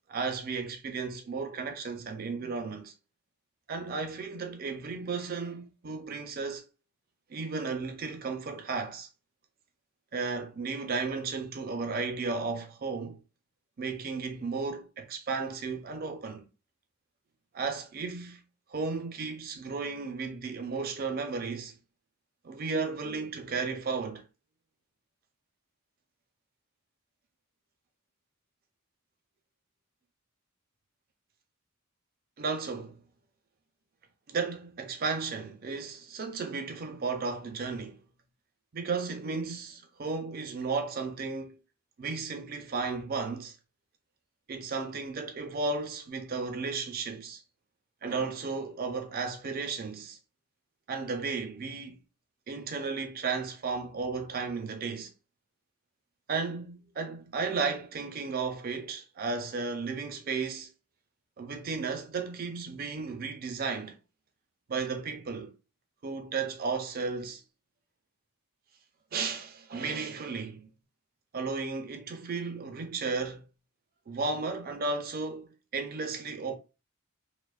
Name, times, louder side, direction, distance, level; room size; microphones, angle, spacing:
voice 1, 0.1-2.9 3.7-6.6 7.3-9.1 10.1-13.2 13.8-16.5 17.5-18.4 18.7-21.8 22.4-24.2 32.4-33.0 34.3-38.0 38.7-41.6 42.0-43.6 44.5-47.4 48.0-50.2 50.9-52.0 52.5-55.1 56.3-60.7 61.4-64.0 64.7-65.5 66.0-67.4 69.1-70.7 71.3-73.4 74.1-76.6, right 4 dB, 45° right, 0.4 m, -34 dB
2.7 x 2.0 x 2.3 m
head